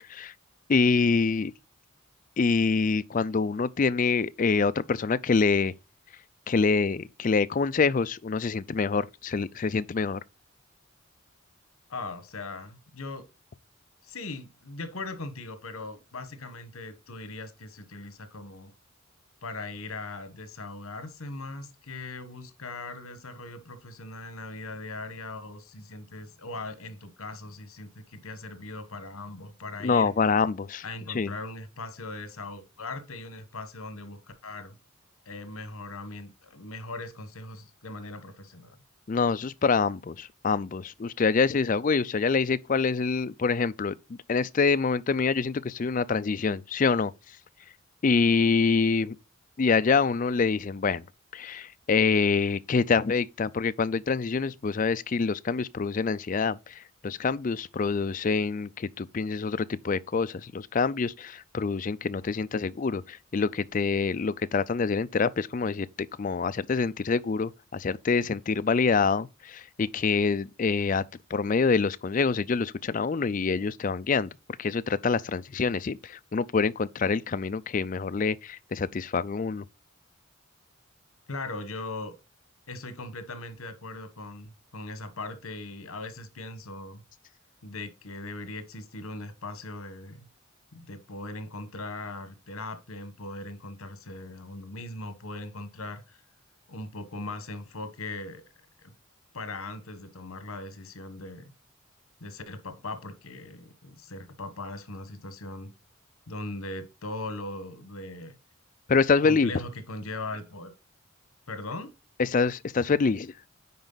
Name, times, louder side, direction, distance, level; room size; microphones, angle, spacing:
voice 1, 0.7-1.5 2.4-5.7 6.5-10.2 29.8-30.8 31.1-31.3 39.1-47.1 48.0-49.2 49.6-51.0 51.3-71.0 71.3-74.3 74.6-79.6 108.9-109.5 112.2-113.3, left 4 dB, 35° left, 0.4 m, -26 dB
voice 2, 11.9-13.3 14.0-18.7 19.4-30.1 30.8-34.7 35.3-38.8 81.3-82.1 82.7-87.0 87.6-90.3 90.7-96.2 96.7-98.4 98.8-98.9 99.3-101.4 102.2-105.7 106.3-108.4 109.2-110.7 111.5-111.9, left 2 dB, 80° left, 1.3 m, -39 dB
9.3 x 4.5 x 3.9 m
head